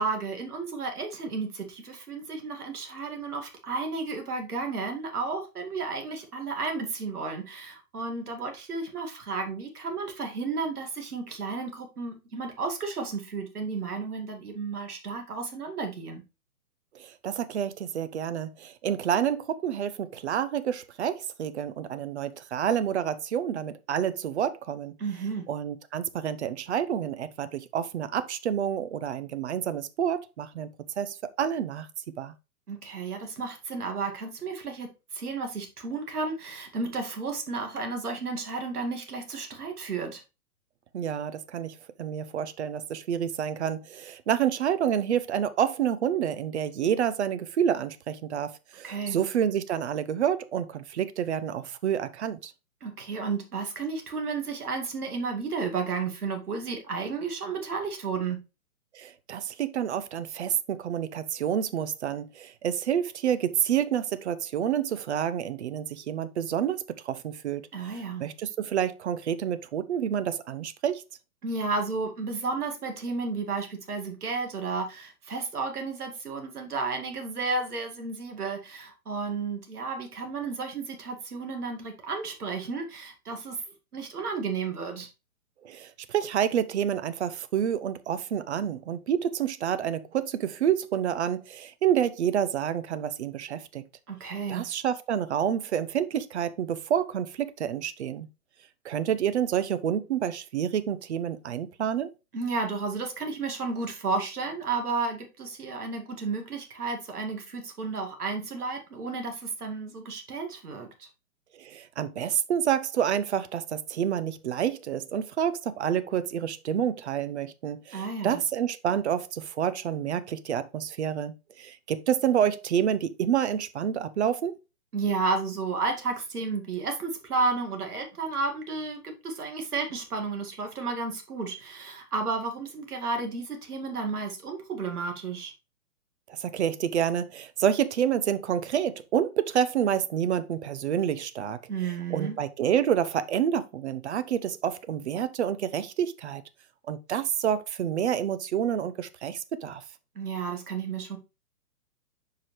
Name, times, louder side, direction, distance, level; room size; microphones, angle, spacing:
voice 1, 0.0-16.2 25.0-25.5 32.7-40.2 48.8-49.2 52.8-58.4 67.7-68.3 71.4-83.6 83.9-85.1 94.1-94.7 102.3-111.1 117.9-118.4 124.9-135.5 141.7-142.4 150.2-151.2, right 4 dB, 75° right, 2.2 m, -32 dB
voice 2, 17.0-25.0 25.5-30.7 31.0-31.9 32.2-32.3 40.9-52.5 58.9-67.7 68.2-71.0 85.6-93.8 94.5-98.3 98.8-102.1 111.6-124.6 136.3-141.6 142.1-146.4 146.9-149.8, right 9 dB, 45° right, 0.7 m, -28 dB
7.4 x 4.9 x 3.2 m
hypercardioid pair, 135°, 46 cm